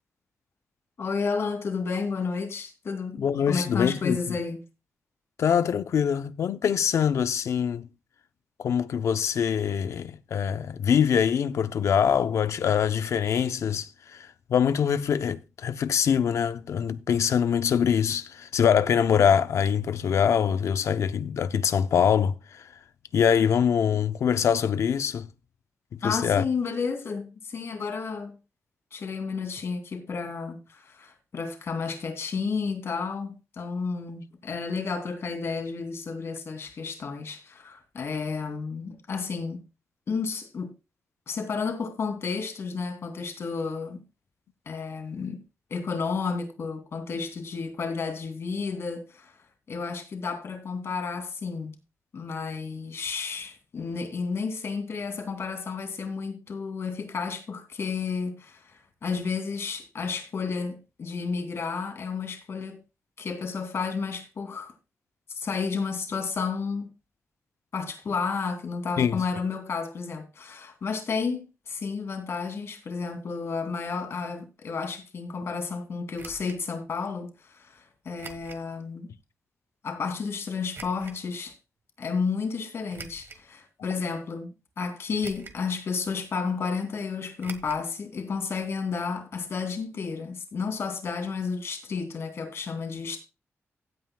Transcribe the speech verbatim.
Oi, Alan, tudo bem? Boa noite. Tudo... Boa Como é noite, que tudo estão as bem? coisas aí? Tá tranquilo. Eu ando pensando assim, como que você é, vive aí em Portugal, a di- as diferenças. Vai muito refle- eh, reflexivo, né? Eu ando pensando muito sobre isso. Se vale a pena morar aí em Portugal, eu saí daqui, daqui de São Paulo. E aí, vamos conversar sobre isso? O que Ah, você acha? sim, beleza. Sim, agora eu tirei um minutinho aqui para para ficar mais quietinho e tal. Então, é legal trocar ideias às vezes sobre essas questões. É, assim, não s- separando por contextos, né? Contexto econômico, contexto de qualidade de vida. Eu acho que dá para comparar sim, mas ne- e nem sempre essa comparação vai ser muito eficaz, porque às vezes a escolha de emigrar é uma escolha que a pessoa faz, mas por sair de uma situação particular, que não estava Sim, como era o sim. meu caso, por exemplo. Mas tem, sim, vantagens. Por exemplo, a maior, a- eu acho que em comparação com o que eu sei de São Paulo, a parte dos transportes é muito diferente. Por exemplo, aqui as pessoas pagam quarenta euros por um passe e conseguem andar a cidade inteira. Não só a cidade, mas o distrito, né, que é o que chama de.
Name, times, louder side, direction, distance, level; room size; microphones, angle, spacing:
voice 1, 1.0-4.6 26.0-28.4 28.9-39.6 40.1-40.7 41.3-44.0 44.7-45.4 45.7-49.4 49.7-51.8 52.1-62.8 63.2-64.7 65.3-66.9 67.7-79.1 79.8-81.5 82.0-93.2, left 5 dB, 60° left, 2.6 m, -32 dB
voice 2, 3.2-4.2 5.4-7.9 8.6-22.6 23.1-25.3 26.0-26.4 69.0-69.2, left 8 dB, 80° left, 0.6 m, -24 dB
sound 1, 76.1-76.6 78.2-78.7 79.2-79.3 80.7-81.2 82.9-83.5 84.1-84.2 85.2-85.7 86.0-86.1 87.4-87.9 88.1-88.2 88.5-88.6, right 4 dB, 50° right, 1.4 m, -44 dB
15.5 x 9.3 x 2.3 m
wide cardioid pair, 115°, 5 cm